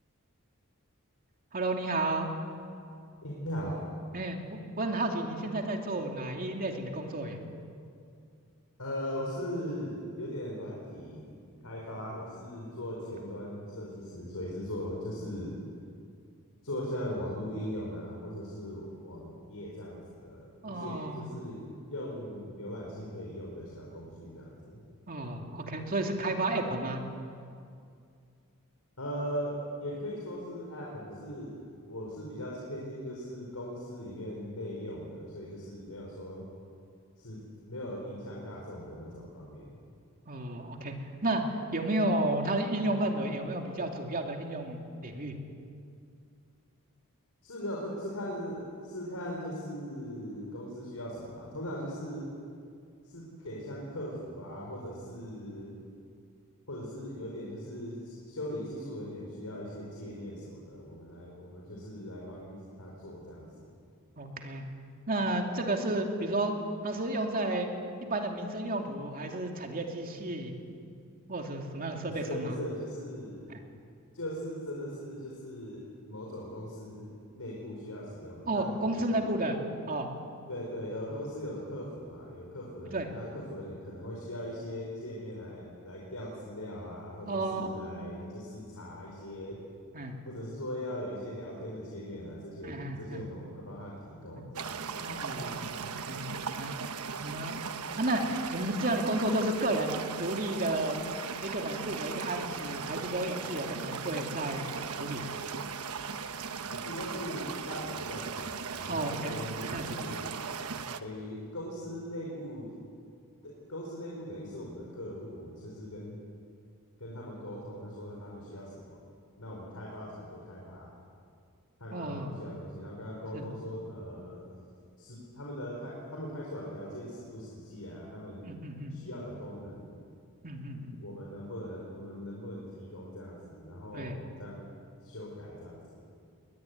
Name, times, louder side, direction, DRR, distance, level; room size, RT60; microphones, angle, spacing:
voice 1, 1.5-2.3 4.1-7.4 20.6-21.2 25.1-27.0 40.3-40.9 41.2-41.4 41.7-45.3 64.2-64.6 65.1-66.5 66.8-67.7 68.0-70.5 71.3-72.6 73.5-73.6 78.4-79.6 79.9-80.1 82.9-83.1 87.3-88.0 89.9-90.2 92.6-93.2 95.0-96.3 96.6-96.8 97.2-97.6 98.0-101.0 101.4-104.7 104.9-105.2 108.9-110.0 110.8-110.9 121.9-122.3 123.3-123.5 128.4-128.9 130.4-131.0 133.9-134.2, right 2 dB, 40° right, 2 dB, 2.8 m, -32 dB
voice 2, 3.2-3.8 8.8-11.3 11.6-15.6 16.6-21.6 21.9-24.8 29.0-31.5 31.9-36.4 37.2-39.8 47.4-52.2 53.0-55.7 56.7-63.7 72.0-73.5 74.1-79.3 80.5-89.6 90.2-95.1 106.7-110.3 111.0-112.8 113.4-116.2 117.0-119.0 119.4-120.9 121.8-124.6 125.0-128.4 128.9-130.0 131.0-134.7 135.0-136.0, equal, 80° left, -3 dB, 4.9 m, -40 dB
sound 1, 94.5-111.0, right 5 dB, 85° right, 1.1 m, -38 dB
22.0 x 20.0 x 9.5 m, 2.3 s
head